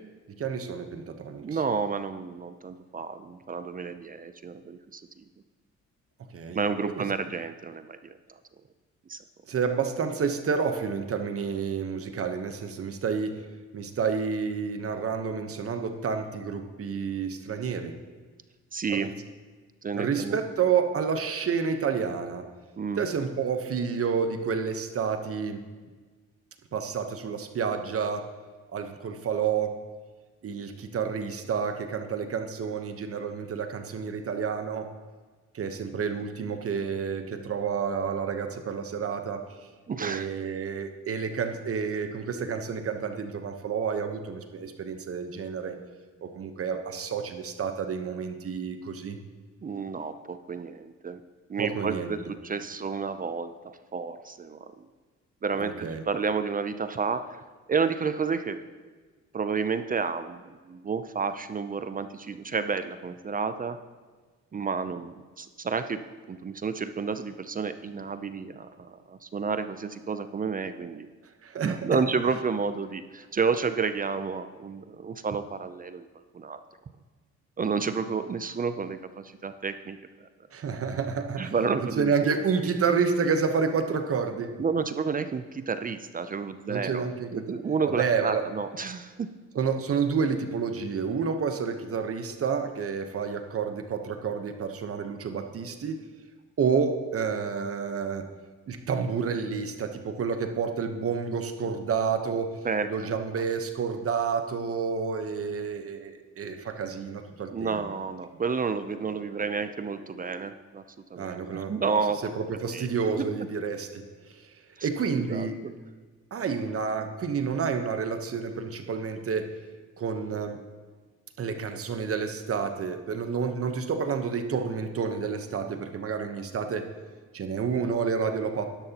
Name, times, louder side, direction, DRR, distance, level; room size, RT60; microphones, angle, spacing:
voice 1, 0.3-1.6 6.3-6.6 6.9-7.1 9.5-13.4 13.7-17.9 18.9-19.1 19.9-22.5 23.0-25.6 26.7-28.3 28.7-29.8 30.4-34.9 35.5-39.7 40.0-45.8 46.2-49.2 51.6-52.1 55.6-56.0 71.4-72.0 80.5-84.5 86.7-87.6 88.0-88.4 89.5-96.0 96.6-98.2 98.7-102.5 102.9-107.8 111.2-111.7 112.3-114.5 114.8-115.6 116.3-119.5 120.0-120.6 121.4-126.8 127.3-128.7, right 6 dB, 50° right, 7 dB, 1.0 m, -29 dB
voice 2, 1.4-5.2 6.5-8.4 9.1-9.2 18.7-19.1 19.8-20.4 22.8-23.0 39.9-40.3 49.6-51.2 51.5-54.7 55.4-57.4 57.7-58.6 59.3-63.8 64.5-66.0 66.3-71.1 71.6-76.1 76.3-76.6 77.6-80.0 81.4-82.1 84.6-87.1 87.3-89.3 102.6-103.1 107.5-110.8 111.1-112.3 112.7-112.9 113.2-113.3 114.8-114.9 115.2-115.5, right 5 dB, 30° right, 11 dB, 0.5 m, -30 dB
13.0 x 10.5 x 2.9 m, 1.4 s
cardioid pair, 90°, 30 cm